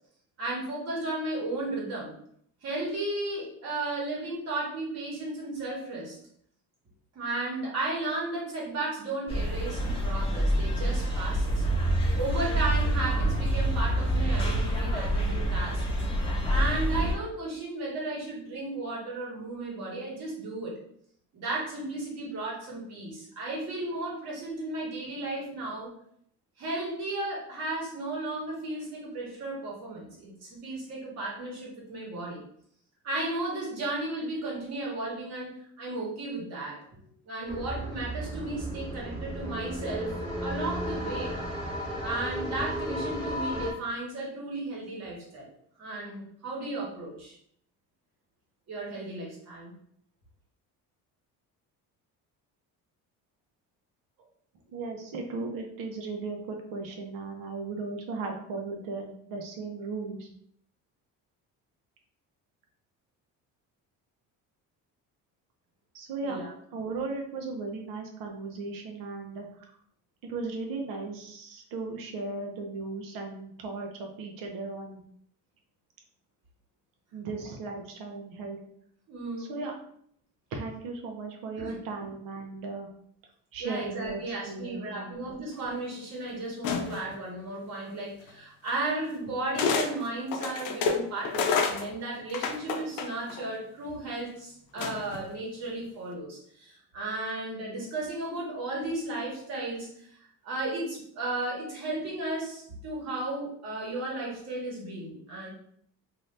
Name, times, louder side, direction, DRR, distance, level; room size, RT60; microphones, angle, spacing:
voice 1, 0.4-2.1 2.6-6.2 7.1-11.6 12.1-15.8 16.5-20.8 21.3-25.9 26.6-32.4 33.0-36.8 37.2-41.4 42.0-45.5 45.8-47.4 48.7-49.7 66.2-66.5 79.1-79.5 81.6-81.8 83.6-99.9 100.4-105.5, right 2 dB, 50° right, -3 dB, 1.3 m, -34 dB
sound 1, 9.3-17.1, right 1 dB, 15° left, 0.9 m, -27 dB
sound 2, 37.5-43.7, equal, 20° right, 0.9 m, -34 dB
voice 2, 54.7-60.3 65.9-66.4 66.7-69.7 70.2-75.0 77.1-78.6 79.4-79.8 80.5-82.9 83.5-85.4, right 3 dB, 75° right, 2 dB, 0.8 m, -36 dB
sound 3, 86.6-87.1 88.3-88.4 89.5-89.9 90.3-93.4 94.8-95.2, left 5 dB, 80° left, 0.6 m, -29 dB
2.7 x 2.6 x 3.3 m, 0.66 s
cardioid pair, 150°, 34 cm